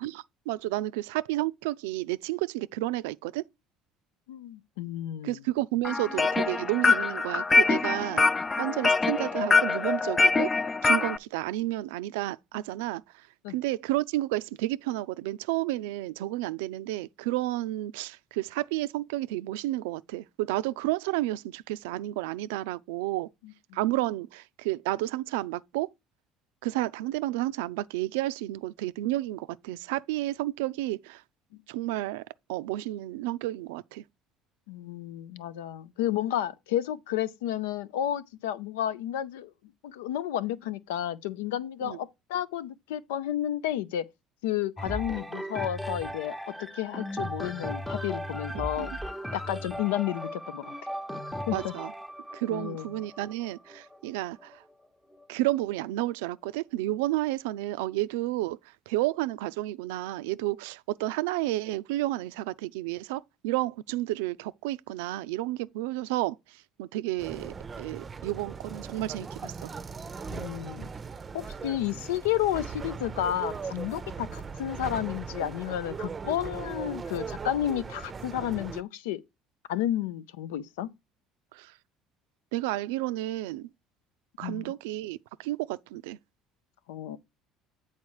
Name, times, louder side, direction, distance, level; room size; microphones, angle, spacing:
voice 1, 0.0-3.5 5.2-8.3 8.6-10.5 10.8-23.3 23.7-25.9 26.6-31.2 31.7-32.2 32.5-34.0 41.8-42.0 48.8-48.9 51.5-51.9 52.3-54.6 55.3-58.6 58.9-69.7 81.5-81.7 82.5-83.7 84.4-86.2, right 17 dB, 80° right, 0.4 m, -31 dB
voice 2, 4.3-5.4 13.4-13.5 23.4-23.5 31.5-31.6 34.7-39.5 39.8-44.1 44.4-48.9 49.3-50.7 51.5-51.7 52.5-52.8 70.3-70.9 71.3-79.2 79.7-80.9 84.4-84.7 86.9-87.2, left 11 dB, 85° left, 0.5 m, -31 dB
sound 1, 5.8-11.2, left 4 dB, 30° left, 0.4 m, -24 dB
sound 2, 44.8-54.6 55.2-55.3, equal, 5° left, 0.8 m, -37 dB
sound 3, 67.2-78.8, right 5 dB, 30° right, 0.6 m, -39 dB
8.3 x 4.2 x 4.7 m
hypercardioid pair, 70°, 0 cm